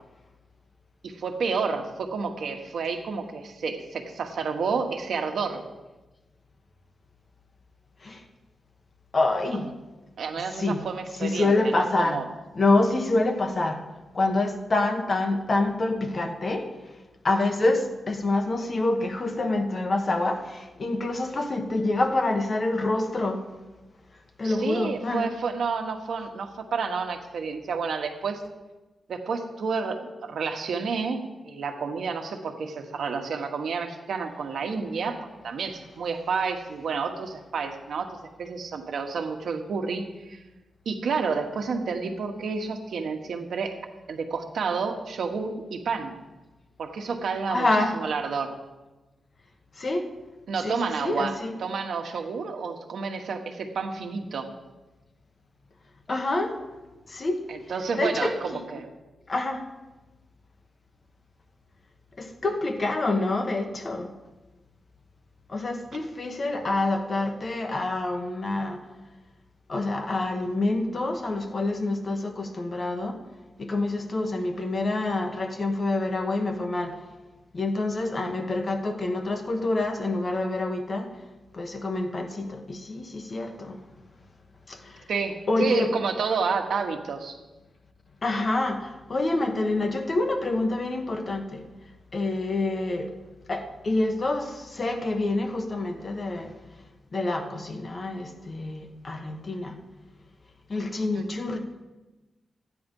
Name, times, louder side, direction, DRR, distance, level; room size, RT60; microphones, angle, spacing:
voice 1, 1.0-5.6 10.2-12.2 24.4-28.4 29.1-40.4 40.8-43.8 44.1-46.1 46.8-48.6 50.5-54.5 57.5-58.9 85.1-87.4 101.1-101.3, right 5 dB, 75° right, 4 dB, 1.2 m, -30 dB
voice 2, 9.1-9.7 10.6-10.8 11.2-12.2 12.5-13.8 14.1-16.8 17.2-23.4 24.4-25.3 47.5-48.0 49.8-50.1 50.6-51.5 56.1-56.6 57.1-57.4 58.0-58.3 59.3-59.6 62.2-64.1 65.5-68.8 69.7-73.2 73.6-77.0 77.5-81.1 81.5-83.8 84.7-85.0 85.5-85.9 88.2-91.6 92.1-93.1 93.5-96.5 97.1-99.8 100.7-101.6, left 2 dB, 35° left, 4 dB, 1.1 m, -27 dB
13.0 x 9.4 x 5.4 m, 1.1 s
wide cardioid pair, 165°, 0 cm